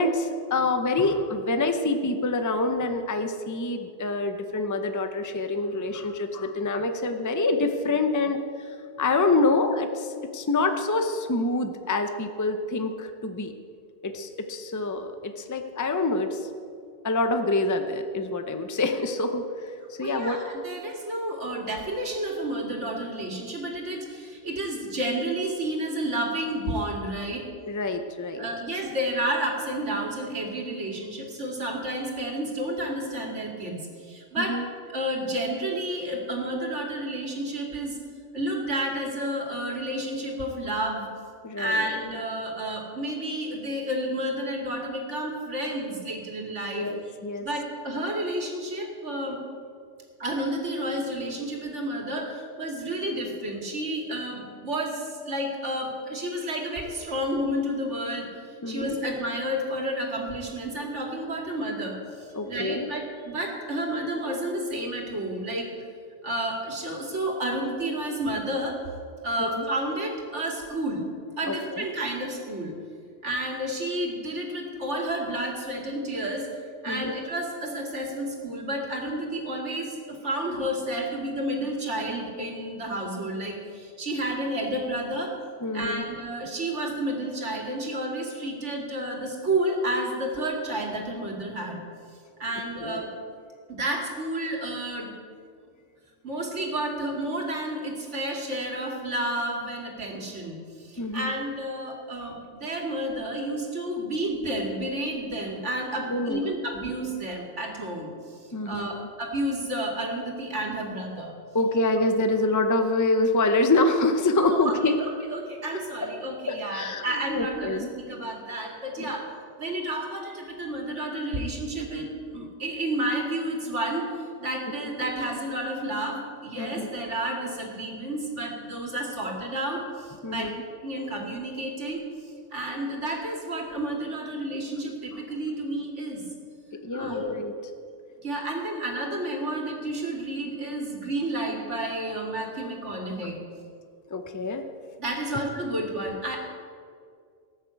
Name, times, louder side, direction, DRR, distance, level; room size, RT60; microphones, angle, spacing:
voice 1, 0.0-13.5 14.0-16.5 17.0-20.4 27.7-28.5 34.4-34.6 41.4-41.9 46.8-47.5 58.6-59.0 62.3-62.9 69.4-69.6 71.4-71.9 76.9-77.2 85.6-86.0 92.8-93.0 101.0-101.3 106.1-106.6 108.5-109.0 111.5-114.9 116.0-116.1 116.5-117.9 119.0-119.2 124.8-124.9 126.6-126.9 130.2-130.6 136.8-137.5 144.1-144.6, left 2 dB, 20° left, 7 dB, 0.7 m, -26 dB
voice 2, 20.0-27.4 28.4-34.6 34.9-38.0 38.3-41.0 41.6-46.9 47.4-49.4 50.2-65.7 66.2-68.8 69.2-71.0 71.4-72.7 73.2-76.5 76.8-85.4 85.7-91.8 92.4-93.1 93.7-95.1 96.2-108.1 108.7-111.4 114.4-119.3 119.6-124.1 124.4-130.5 130.8-132.1 132.5-136.2 136.9-137.3 138.2-143.4 145.0-146.4, right 1 dB, 80° right, 1 dB, 2.5 m, -31 dB
18.0 x 6.7 x 8.1 m, 2.2 s
omnidirectional pair, 1.2 m